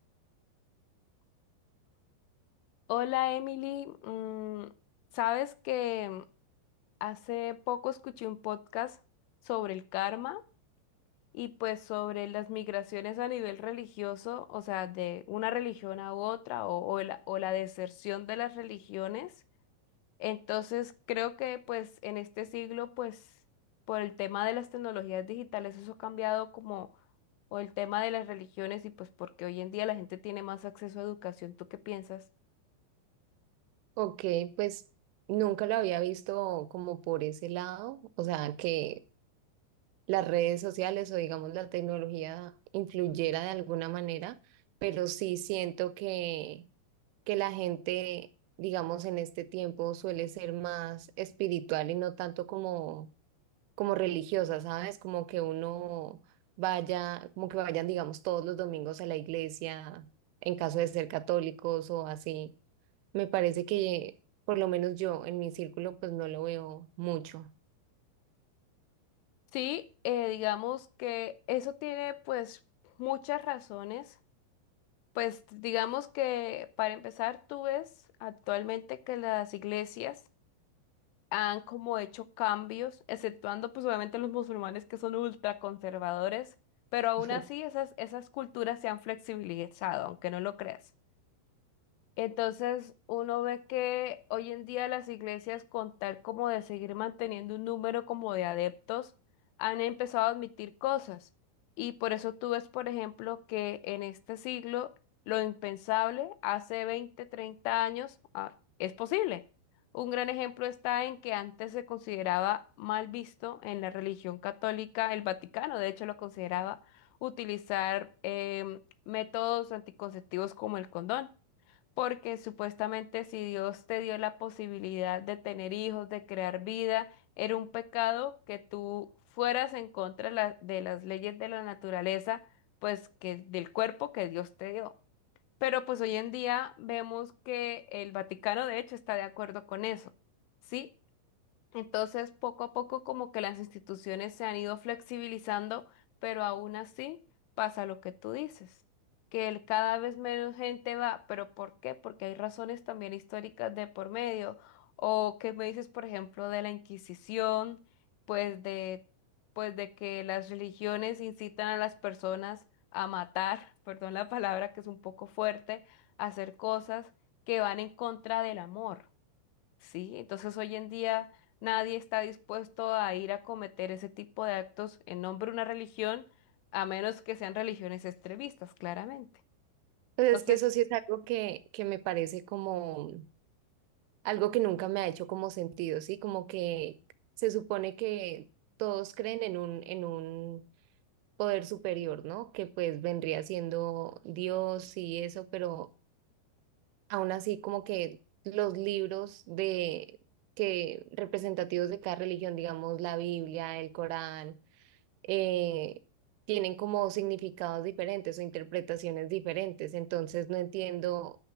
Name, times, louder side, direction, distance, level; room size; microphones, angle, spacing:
voice 1, 2.9-4.7 5.1-6.3 7.0-9.0 9.5-10.4 11.3-19.3 20.2-23.2 23.9-26.9 27.5-32.2 69.5-72.6 73.0-74.1 75.2-77.9 78.2-80.2 81.3-86.5 86.9-90.8 92.2-99.1 99.6-101.2 101.8-104.9 105.3-108.5 108.8-109.4 109.9-116.8 117.2-118.8 119.1-121.3 122.0-129.1 129.4-132.4 132.8-134.9 135.6-140.1 140.7-140.9 141.7-145.8 146.2-147.2 147.6-148.7 149.3-157.8 158.3-159.0 159.6-162.6 162.9-165.8 166.2-167.1 167.5-169.0 169.8-171.3 171.6-176.3 176.7-179.3 180.5-180.6, left 15 dB, 85° left, 3.2 m, -34 dB
voice 2, 34.0-34.8 35.3-39.0 40.1-44.4 44.8-46.7 47.3-48.3 48.6-53.1 53.8-56.2 56.6-60.1 60.4-62.5 63.1-64.1 64.5-67.5 87.2-87.4 180.2-183.3 184.3-187.0 187.4-188.5 188.8-190.6 191.4-195.9 197.1-198.2 198.5-200.1 200.6-204.6 205.3-206.0 206.5-211.4, right 16 dB, 85° right, 3.1 m, -33 dB
9.3 x 6.9 x 7.2 m
omnidirectional pair, 5.6 m